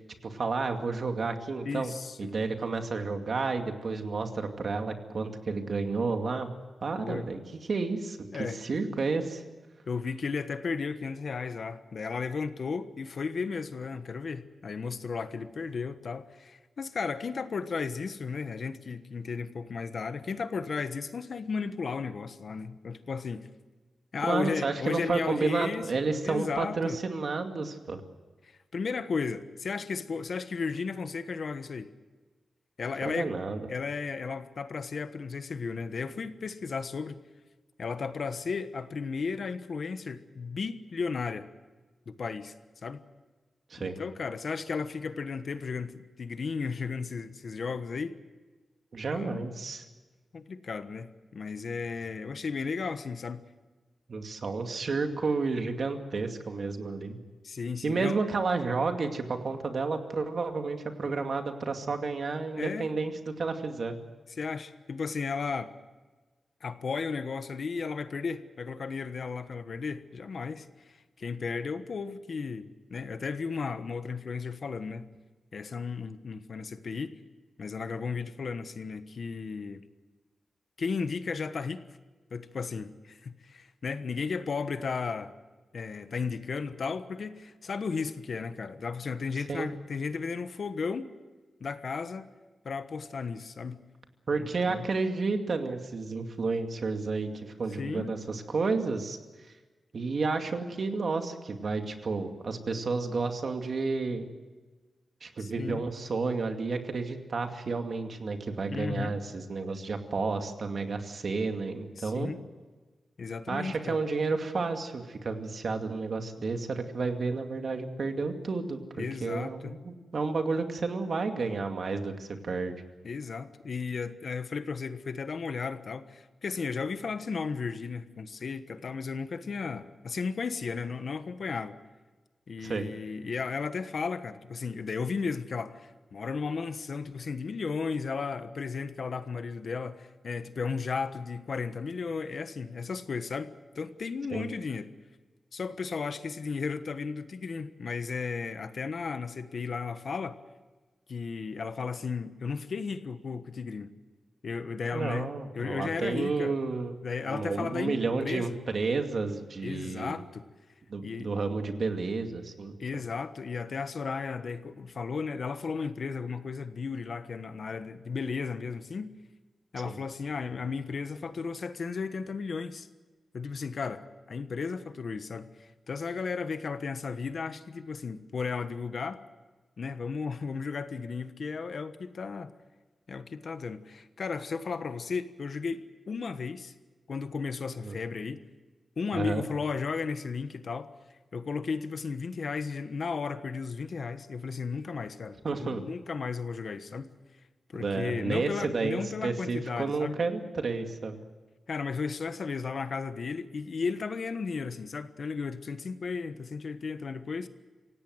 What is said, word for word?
tipo, falar, ah, eu vou jogar aqui então. E Isso. daí ele começa a jogar e depois mostra pra ela quanto que ele ganhou lá. Para, Foi. velho, que que é isso? Que É, circo é esse? eu vi que ele até perdeu quinhentos reais lá. Daí ela levantou e foi ver mesmo. Eu não quero ver. Aí mostrou lá que ele perdeu e tal. Mas, cara, quem tá por trás disso, né? A gente que, que entende um pouco mais da área, quem tá por trás disso consegue manipular o negócio lá, né? Então, tipo assim, ah, hoje Mano, você é, acha que não hoje é foi minha combinado? audiência. Eles são Exato. patrocinados, pô. Primeira coisa, você acha que, esse, po- você acha que Virgínia Fonseca joga isso aí? Ela, ela Joga é, nada. ela é, ela tá pra ser, a, não sei se você viu, né? Daí eu fui pesquisar sobre. Ela tá pra ser a primeira influencer bilionária do país, sabe? Então, Sim. cara, você acha que ela fica perdendo tempo jogando tigrinho, jogando esses, esses jogos aí? Então, Jamais. complicado, né? Mas é, eu achei bem legal, assim, sabe? Só um circo gigantesco mesmo ali. Sim, E sim. mesmo que Não, ela jogue, tipo, a conta dela provavelmente é programada pra só ganhar é, independente do que ela fizer. você acha? Tipo assim, ela apoia o negócio ali e ela vai perder? Vai colocar o dinheiro dela lá pra ela perder? Jamais. Quem perde é o povo que, né? Eu até vi uma, uma outra influencer falando, né? Essa não, não não foi na C P I, mas ela gravou um vídeo falando assim, né? Que quem indica já tá rico. Eu, tipo assim, né? Ninguém que é pobre tá, é, tá indicando tal, porque sabe o risco que é, né, cara? Dá pra, assim, ó, tem gente, na- Sim. tem gente vendendo um fogão da casa pra apostar nisso, sabe? Porque Então, acredita nesses influencers aí que ficam divulgando sim, essas coisas e acham que, nossa, que vai, tipo, as pessoas gostam de, acho que viver um sim. sonho ali e acreditar fielmente, né, que vai ganhar Uhum, esses negócios de aposta, Mega Sena. Então, sim, exatamente, acha que é um cara. dinheiro fácil, fica viciado num negócio desse, a hora que vai ver, na verdade, perdeu tudo, porque é Exato, um, é um bagulho que você não vai ganhar mais do que você perde. exato. E eh, eu falei pra você que eu fui até dar uma olhada e tal. Porque assim, eu já ouvi falar desse nome, Virgínia Fonseca e tal, mas eu nunca tinha. Assim, não conhecia, né? Não, não acompanhava. Sei. E, e ela, ela até fala, cara, tipo assim, daí eu vi mesmo que ela mora numa mansão, tipo assim, de milhões. Ela, o presente que ela dá pro marido dela é, tipo, é um jato de quarenta milhões. É assim, essas coisas, sabe? Então tem muito Sim. dinheiro. Só que o pessoal acha que esse dinheiro tá vindo do Tigrinho. Mas é, até na, na C P I lá ela fala. Que ela fala assim, eu não fiquei rico com, com o tigrinho. Eu, daí ela, né? Não, Eu, eu já ela era tem rica. Daí ela até fala da um milhão de empresa. empresas de, Exato. do, do E, ramo de beleza, assim, então. exato. E até a Soraya daí falou, né? Ela falou uma empresa, alguma coisa beauty lá, que é na, na área de, de beleza mesmo, assim. Ela falou Sim. assim, ah, a minha empresa faturou setecentos e oitenta milhões. Eu digo assim, cara, a empresa faturou isso, sabe? Então essa galera vê que ela tem essa vida, acha que, tipo assim, por ela divulgar, né? Vamos, vamos jogar tigrinho, porque é, é o que tá, é o que tá dando. Cara, se eu falar pra você, eu joguei uma vez, quando começou essa Hum. febre aí. Um amigo falou, Aham. ó, joga nesse link e tal. Eu coloquei, tipo assim, vinte reais e na hora perdi os vinte reais. E eu falei assim, nunca mais, cara. Tipo, nunca mais eu vou jogar isso, sabe? É, Porque, não nesse pela, daí em não pela específico eu quantidade, sabe? nunca entrei, sabe? Cara, mas foi só essa vez, eu tava na casa dele e, e ele tava ganhando dinheiro, assim, sabe? Então ele ganhou tipo cento e cinquenta, cento e oitenta, mas depois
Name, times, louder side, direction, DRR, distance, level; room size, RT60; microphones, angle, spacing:
voice 1, 0.2-1.9 2.2-6.5 6.8-7.4 7.7-8.2 8.5-9.4 24.3-28.0 33.1-33.6 43.7-44.0 48.9-49.8 54.1-57.2 57.8-63.1 63.4-64.0 89.5-89.7 94.3-99.2 99.9-104.3 105.2-112.3 113.5-122.8 132.6-132.9 144.3-144.5 154.9-157.0 157.3-160.2 160.9-162.8 169.8-170.0 187.8-188.0 189.1-189.4 195.4-195.8 197.8-201.2, right 4 dB, 55° right, 5 dB, 2.4 m, -31 dB
voice 2, 1.6-2.3 7.0-7.3 8.3-8.6 9.9-23.5 24.1-25.9 26.2-27.0 28.4-31.9 32.8-33.3 33.7-37.2 37.8-41.5 42.1-42.5 42.8-43.0 43.8-48.2 49.1-49.4 50.3-53.4 57.4-58.2 62.6-62.9 64.4-65.7 66.6-75.1 75.5-77.2 77.6-79.8 80.8-81.8 82.3-85.3 85.7-91.1 91.6-92.3 92.6-93.8 94.4-94.9 97.8-98.1 105.4-105.8 108.7-109.1 112.0-112.4 113.2-114.0 119.0-119.7 123.0-131.8 132.5-144.9 145.5-150.4 151.1-153.9 154.4-156.5 157.0-158.5 159.6-160.4 161.0-161.3 162.8-169.1 169.7-172.9 173.3-179.2 179.8-182.5 183.1-186.7 187.1-188.4 189.0-190.9 191.3-197.1 197.7-200.2 201.7-207.5, left 5 dB, 60° left, 11 dB, 1.2 m, -34 dB
26.5 x 17.0 x 7.9 m, 1.3 s
wide cardioid pair, 130°, 0 cm